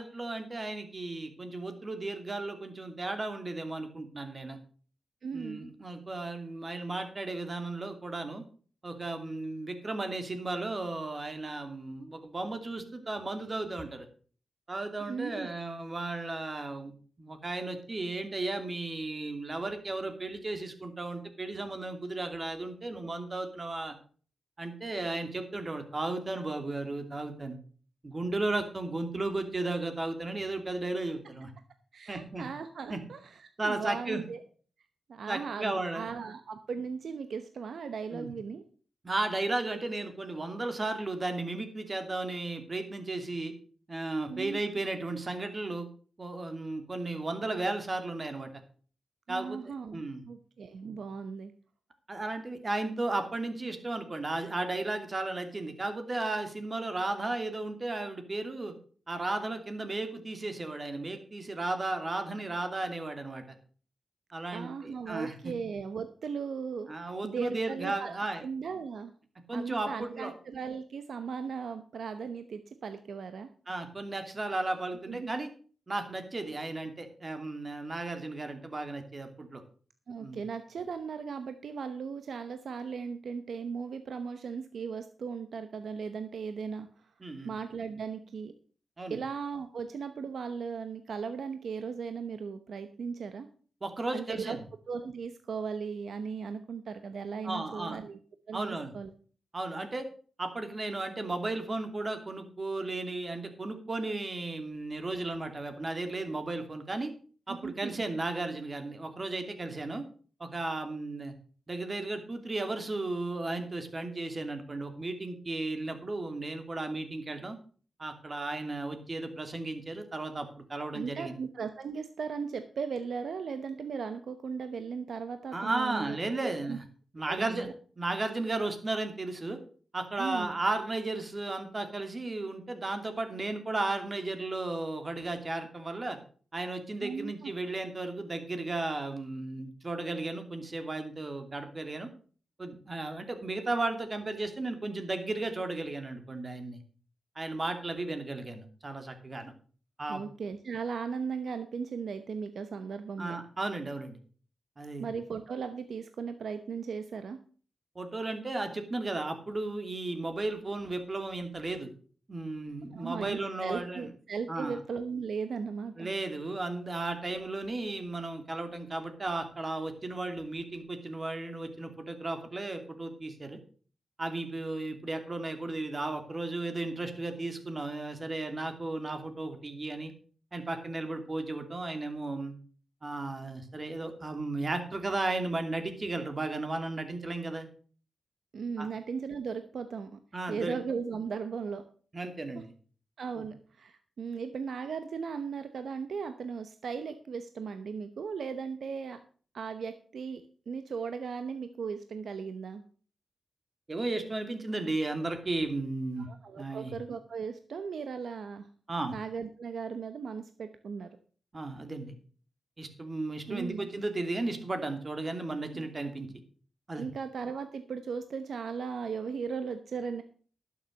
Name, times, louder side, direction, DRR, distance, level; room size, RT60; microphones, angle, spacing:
voice 1, 0.0-4.6 5.3-8.4 8.8-14.1 14.7-16.9 17.2-23.9 24.6-27.6 28.0-31.5 32.1-32.5 32.9-33.0 33.6-34.2 35.3-36.1 38.1-38.3 39.0-43.5 43.9-45.9 46.2-48.5 49.3-50.2 52.1-58.7 59.1-63.6 64.3-65.5 66.9-68.4 69.5-70.3 73.7-75.5 75.9-79.6 80.2-80.4 87.2-87.5 89.0-89.2 93.8-94.6 97.4-98.0 98.5-99.0 99.5-100.1 100.4-107.1 107.5-110.0 110.4-111.3 111.7-117.6 118.0-121.4 125.5-126.8 127.1-127.7 128.0-129.6 129.9-136.2 136.5-142.1 142.6-146.8 147.4-149.5 150.0-150.2 153.2-154.2 154.8-155.1 157.9-161.9 162.3-164.1 164.5-164.8 166.0-173.6 174.2-180.1 180.5-182.5 183.0-187.7 188.8-188.9 190.3-190.8 192.1-192.7 193.4-193.5 203.9-206.3 206.6-207.0 208.9-209.2 211.5-212.1 212.8-216.3 216.9-217.1, right 2 dB, 40° right, 7 dB, 2.6 m, -35 dB
voice 2, 5.2-5.6 15.0-15.5 31.9-34.4 35.1-38.6 44.3-44.6 49.3-51.5 64.5-66.9 67.2-69.1 69.5-73.5 75.1-75.4 80.1-87.1 87.4-88.5 89.1-93.5 94.1-94.6 94.9-98.2 98.5-99.1 107.5-108.0 120.9-126.2 126.4-126.8 127.3-127.7 130.2-130.5 137.0-137.5 150.1-153.4 155.0-157.4 162.9-166.1 188.5-190.2 190.5-191.8 192.5-192.6 193.2-199.2 199.5-202.8 206.3-208.7 209.1-211.2 213.5-213.9 215.7-215.9 216.9-220.2, right 6 dB, 75° right, 9 dB, 0.9 m, -37 dB
11.5 x 7.2 x 6.4 m, 0.42 s
cardioid pair, 65°, 0 cm